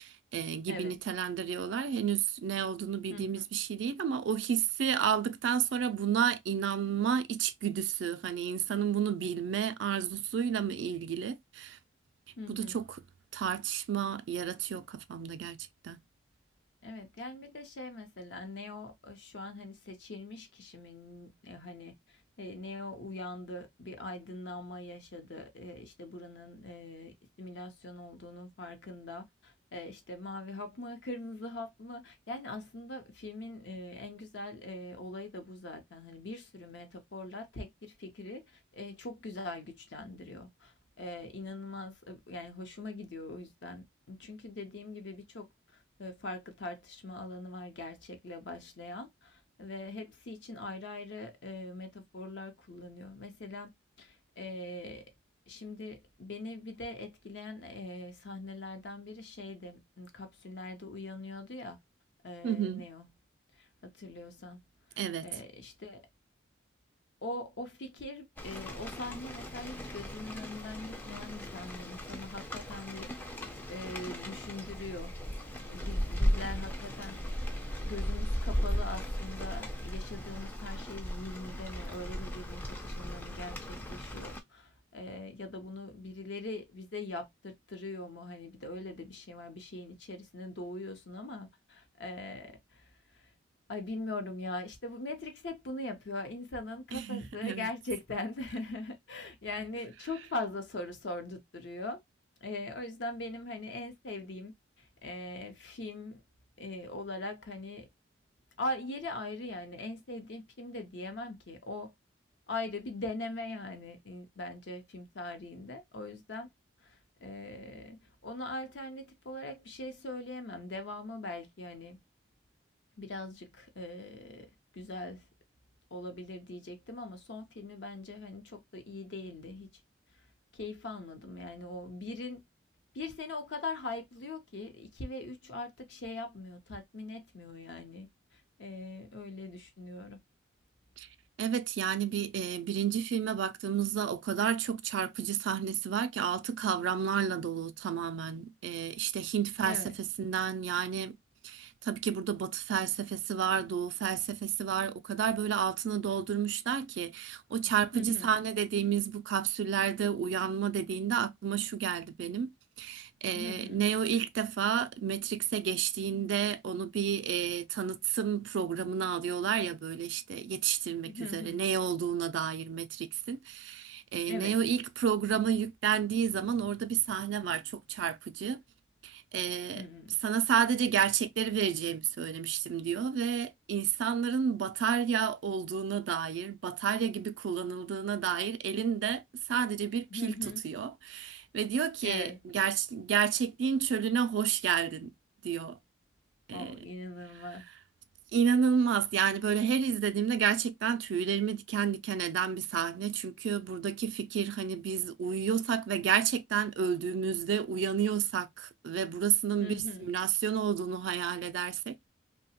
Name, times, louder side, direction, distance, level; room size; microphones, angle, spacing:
voice 1, 0.0-11.8 12.5-12.8 13.3-15.6 15.8-16.0 62.4-62.8 65.0-65.3 96.9-97.7 141.0-141.1 141.4-149.8 150.2-151.2 151.4-162.5 162.8-177.6 177.9-178.6 179.0-179.8 180.2-189.2 189.5-190.3 190.6-195.1 195.4-195.8 196.5-196.7 198.3-212.1, right 8 dB, 75° right, 0.3 m, -31 dB
voice 2, 0.7-1.0 3.1-3.4 12.4-12.8 16.8-22.0 22.4-45.5 46.0-55.1 55.5-61.8 62.2-63.1 63.6-64.7 65.2-66.1 67.2-73.1 73.7-75.1 75.7-77.2 77.8-93.3 93.7-102.0 102.4-106.2 106.6-107.9 108.6-111.9 112.5-116.5 116.8-122.0 123.0-124.5 124.7-125.3 125.9-129.7 130.5-132.4 132.9-140.2 149.6-150.0 157.9-158.3 163.3-163.8 171.0-171.6 174.3-174.6 179.7-180.2 190.1-190.6 192.0-192.4 196.5-197.6 209.6-210.1, left 2 dB, 70° left, 0.7 m, -41 dB
Rain, 68.4-84.4, equal, 10° left, 0.3 m, -36 dB
2.8 x 2.2 x 2.7 m
head